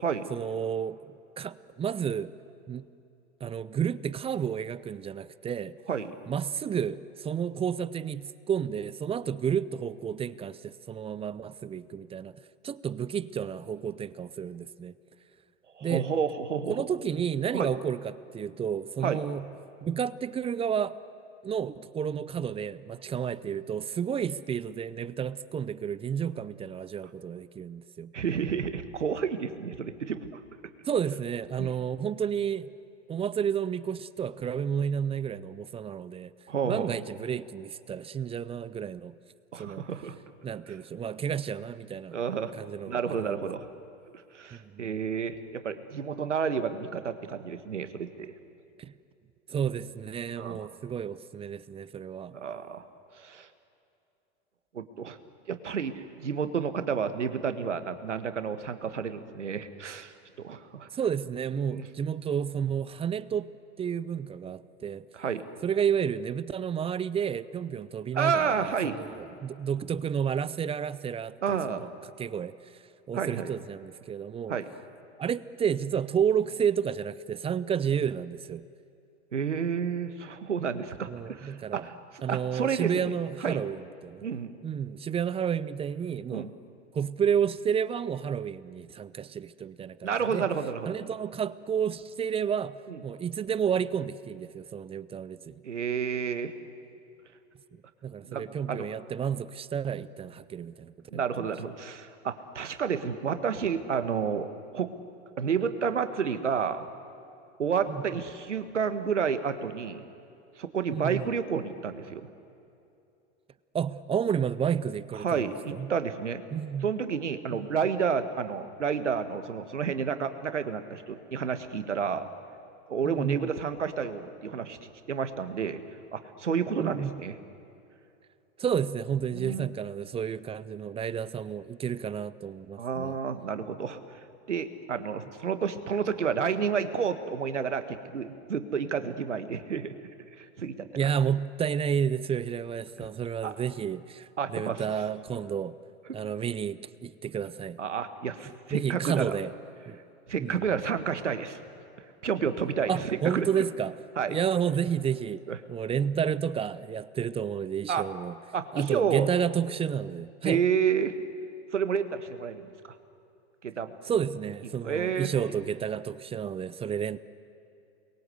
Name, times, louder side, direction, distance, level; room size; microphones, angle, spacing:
voice 1, 0.3-2.3 2.7-2.9 3.4-5.8 6.3-12.3 12.6-15.0 15.8-16.1 16.7-19.5 19.8-21.0 21.4-28.1 30.8-32.7 33.1-36.3 36.6-39.1 39.6-39.9 40.4-42.2 42.5-43.5 44.5-45.0 48.8-48.9 49.5-52.4 60.9-63.5 63.8-65.0 65.6-71.9 72.2-72.6 73.1-74.5 75.2-78.6 81.1-81.9 82.2-84.3 84.6-86.5 86.9-90.5 90.9-95.5 98.0-101.5 107.9-108.0 110.9-111.3 113.7-115.5 115.7-115.9 116.5-116.9 117.5-117.6 123.0-123.4 126.8-127.2 128.6-133.2 141.0-145.8 146.1-147.8 148.7-149.5 149.9-150.0 150.4-150.5 152.9-153.9 154.3-158.3 158.7-160.6 164.0-167.2, right 8 dB, 15° right, 0.5 m, -31 dB
voice 2, 15.8-16.7 17.5-17.7 19.0-19.2 28.1-30.4 31.6-31.7 36.5-37.0 39.5-40.2 40.7-40.8 42.1-42.5 42.9-43.7 44.3-48.3 50.4-50.6 52.3-52.8 53.2-53.5 54.7-55.2 55.5-60.9 61.7-61.9 65.1-65.4 68.1-69.0 71.4-71.8 73.1-73.5 74.5-74.7 79.3-83.1 83.4-83.6 84.2-84.5 86.3-86.5 90.0-90.9 92.9-93.0 95.6-96.5 98.2-98.9 101.1-104.5 104.7-104.9 105.4-106.8 107.6-110.0 110.6-112.2 115.2-116.4 116.8-122.3 122.9-125.8 126.1-127.4 129.3-129.7 132.8-134.0 134.5-139.9 140.4-141.1 143.0-143.1 143.4-143.6 144.4-144.8 147.8-149.4 150.3-151.6 152.2-153.5 154.2-154.4 155.5-155.6 157.9-158.1 158.5-159.3 160.5-161.1 161.7-163.0 163.6-163.9 164.8-165.3, right 6 dB, 85° right, 1.8 m, -30 dB
29.0 x 22.0 x 8.0 m
hypercardioid pair, 100°, 35 cm